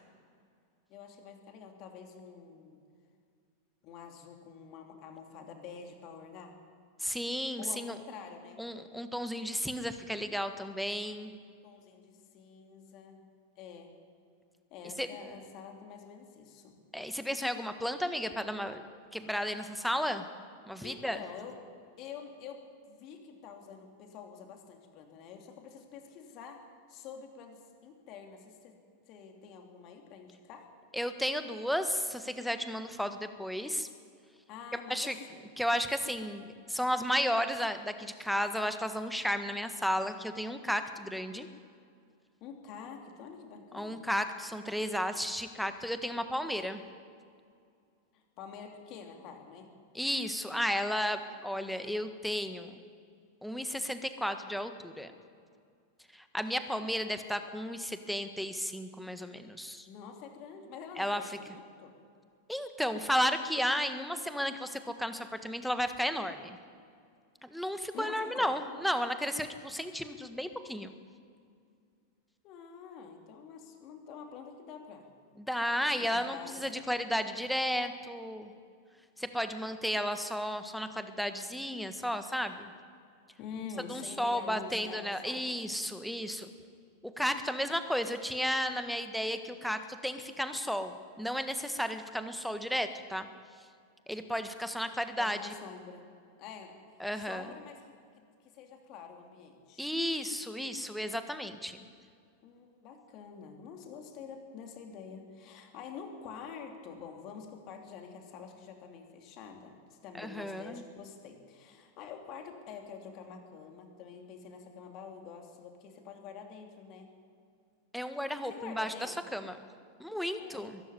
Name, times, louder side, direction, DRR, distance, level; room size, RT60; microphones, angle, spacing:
voice 1, 0.9-2.8 3.8-6.5 7.6-8.6 11.6-13.2 13.6-13.9 14.7-16.7 20.8-21.6 22.0-26.6 26.9-28.8 29.1-30.7 34.5-35.4 42.4-44.0 48.1-49.7 59.9-61.9 67.9-68.5 72.4-75.1 75.8-76.8 83.4-85.6 95.2-96.0 96.4-97.9 98.4-99.9 102.4-117.1 118.5-119.4 120.4-120.7, left 6 dB, 40° left, 4 dB, 2.9 m, -47 dB
voice 2, 7.0-8.0 8.6-11.3 15.0-15.1 16.9-18.8 19.1-20.3 20.6-21.2 30.9-33.9 34.9-35.2 35.6-41.5 43.7-46.8 49.9-52.8 53.4-55.1 56.1-59.9 61.0-61.2 62.5-66.6 67.4-70.9 75.4-78.5 79.2-82.7 83.9-86.5 87.0-93.3 94.1-95.5 97.0-97.5 99.8-101.8 110.2-110.8 117.9-119.6 120.0-120.8, equal, ahead, 9 dB, 1.5 m, -33 dB
22.5 x 13.0 x 9.6 m, 2.3 s
figure-of-eight pair, 90°, 0 cm